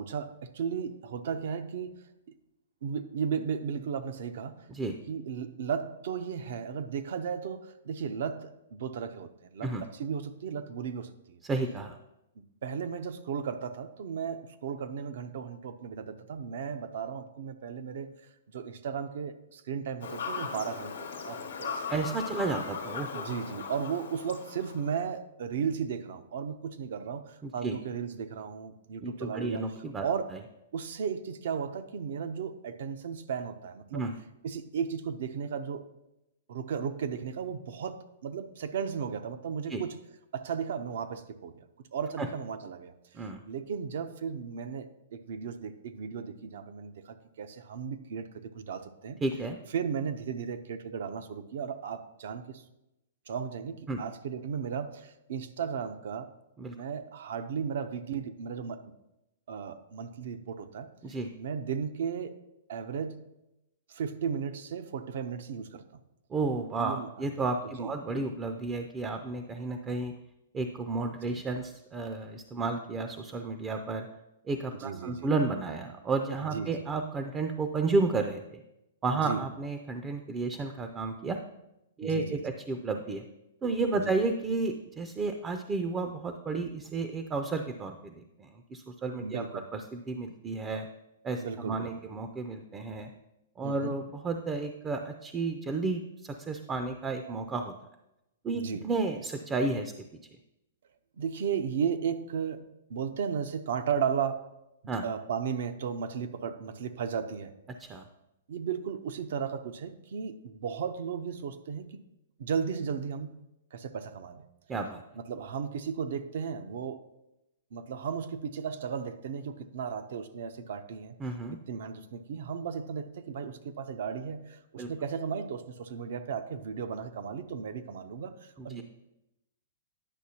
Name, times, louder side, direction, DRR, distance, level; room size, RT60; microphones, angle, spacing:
voice 1, 0.0-2.0 2.8-4.7 5.1-11.4 12.4-18.1 18.5-21.9 23.1-29.7 30.0-30.3 30.7-34.1 34.4-35.8 36.5-40.0 40.3-41.7 41.9-42.9 43.5-49.2 49.7-52.6 53.3-56.3 56.7-58.9 59.5-62.4 62.7-63.2 63.9-66.0 66.8-67.1 67.8-67.9 71.2-71.4 74.7-75.3 76.5-76.8 79.1-79.4 82.0-82.4 83.9-84.1 89.2-89.6 91.4-91.9 93.6-94.0 98.5-98.8 101.2-104.5 105.0-107.5 108.5-112.0 112.4-113.4 113.7-114.4 115.2-117.0 117.7-121.1 121.5-128.8, right 7 dB, 65° right, 11 dB, 0.6 m, -35 dB
voice 2, 11.4-12.0 21.9-23.2 27.4-27.8 29.0-30.0 30.3-30.4 33.9-34.1 39.7-39.8 42.2-42.3 43.1-43.4 49.2-49.6 53.9-54.0 56.6-56.7 61.0-61.3 66.3-70.1 70.5-74.1 74.5-78.6 79.0-81.4 82.0-83.2 83.6-90.9 91.2-93.1 93.6-97.7 98.4-99.9 104.9-105.0 107.8-108.0 114.7-115.0 121.2-121.6 124.8-124.9 128.6-128.8, right 3 dB, 20° right, 6 dB, 0.4 m, -32 dB
Fowl / Bird vocalization bird call bird song, 20.0-25.0, left 6 dB, 85° left, 1.0 m, -38 dB
9.9 x 5.9 x 2.8 m, 0.90 s
hypercardioid pair, 130°, 0 cm